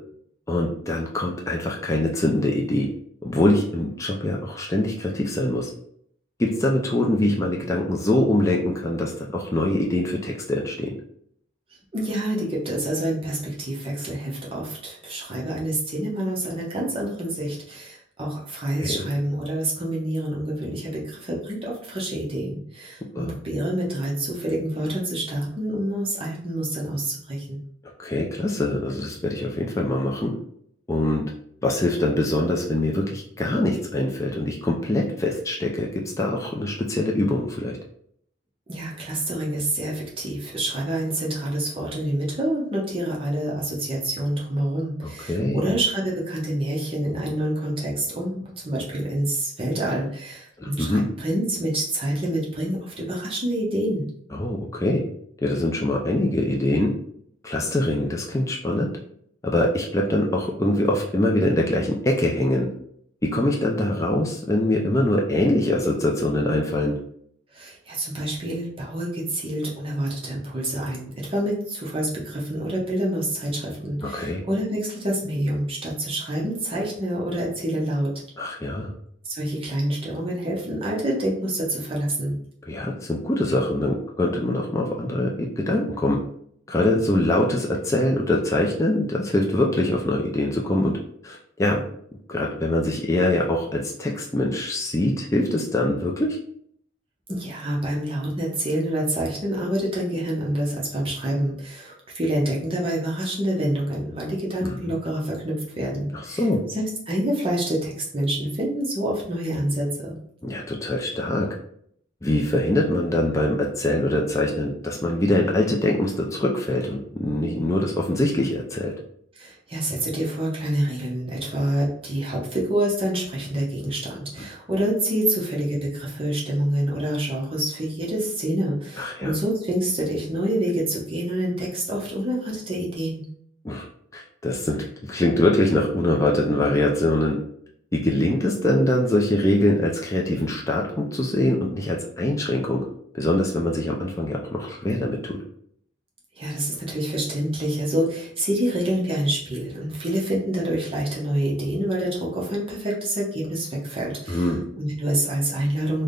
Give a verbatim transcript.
Und dann kommt einfach keine zündende Idee, obwohl ich im Job ja auch ständig kreativ sein muss. Gibt es da Methoden, wie ich meine Gedanken so umlenken kann, dass dann auch neue Ideen für Texte entstehen? Ja, die gibt es. Also ein Perspektivwechsel hilft oft. Beschreibe eine Szene mal aus einer ganz anderen Sicht. Auch freies Okay, Schreiben oder das Kombinieren ungewöhnlicher Begriffe bringt oft frische Ideen. Und super. probiere mit drei zufälligen Wörtern zu starten, um aus alten Mustern auszubrechen. Okay, klasse. Also das werde ich auf jeden Fall mal machen. Und was hilft dann besonders, wenn mir wirklich gar nichts einfällt und ich komplett feststecke? Gibt es da auch eine spezielle Übung vielleicht? Ja, Clustering ist sehr effektiv. Schreibe ein zentrales Wort in die Mitte und notiere alle Assoziationen drumherum. Oder Okay. schreibe bekannte Märchen in einen neuen Kontext um, zum Beispiel ins Weltall. Mhm. Schreibprints mit Zeitlimit bringen oft überraschende Ideen. Oh, okay. Ja, das sind schon mal einige Ideen. Clustering, das klingt spannend. Aber ich bleibe dann auch irgendwie oft immer wieder in der gleichen Ecke hängen. Wie komme ich dann da raus, wenn mir immer nur ähnliche Assoziationen einfallen? Ja, zum Beispiel baue gezielt unerwartete Impulse ein, etwa mit Zufallsbegriffen oder Bildern aus Zeitschriften. Okay. Oder wechsle das Medium. Statt zu schreiben, zeichne oder erzähle laut. Ach ja. Solche kleinen Störungen helfen, alte Denkmuster zu verlassen. Ja, das sind gute Sachen. Dann könnte man auch mal auf andere Gedanken kommen. Gerade so lautes Erzählen oder Zeichnen, das hilft wirklich, auf neue Ideen zu kommen. Und ja, gerade wenn man sich eher ja auch als Textmensch sieht, hilft es dann wirklich? Ja, beim lauten Erzählen oder Zeichnen arbeitet dein Gehirn anders als beim Schreiben. Und viele entdecken dabei überraschende Wendungen, weil die Gedanken Mhm. lockerer verknüpft werden. Ach so. Selbst eingefleischte Textmenschen finden so oft neue Ansätze. Ja, total stark. Wie verhindert man dann beim Erzählen oder Zeichnen, dass man wieder in alte Denkmuster zurückfällt und nicht nur das Offensichtliche erzählt? Ja, setze dir vor kleine Regeln, etwa die Hauptfigur ist ein sprechender Gegenstand oder ziehe zufällige Begriffe, Stimmungen oder Genres für jede Szene. Ach Und ja, so zwingst du dich, neue Wege zu gehen und entdeckst oft unerwartete Ideen. das sind, klingt wirklich nach unerwarteten Variationen. Wie gelingt es denn dann, solche Regeln als kreativen Startpunkt zu sehen und nicht als Einschränkung? Besonders wenn man sich am Anfang ja auch noch schwer damit tut. Ja, das ist natürlich verständlich. Also sieh die Regeln wie ein Spiel. Und viele finden dadurch leichter neue Ideen, weil der Druck auf ein perfektes Ergebnis wegfällt. Hm. Und wenn du es als Einladung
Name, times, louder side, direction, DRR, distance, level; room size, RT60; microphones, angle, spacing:
voice 1, 0.5-2.9 3.2-5.7 6.4-10.9 18.8-19.0 23.2-23.3 28.0-30.3 30.9-31.2 31.6-35.9 36.2-37.8 45.0-45.6 50.6-51.0 54.3-55.0 55.4-56.9 57.4-58.9 59.4-62.7 63.2-67.0 74.0-74.4 78.4-78.9 82.7-86.2 86.7-91.0 91.2-91.8 92.3-96.4 104.6-104.8 106.1-106.6 110.4-111.5 112.2-118.9 129.0-129.4 133.6-133.8 134.1-137.4 137.9-142.8 143.1-145.4 154.3-154.6, left 1 dB, 15° left, -2 dB, 0.3 m, -23 dB
voice 2, 11.9-27.6 38.7-54.1 67.5-78.1 79.2-82.3 97.3-106.4 106.7-110.2 119.4-133.2 146.4-156.0, right 1 dB, 30° right, -4 dB, 0.8 m, -27 dB
3.4 x 2.2 x 3.7 m, 0.66 s
head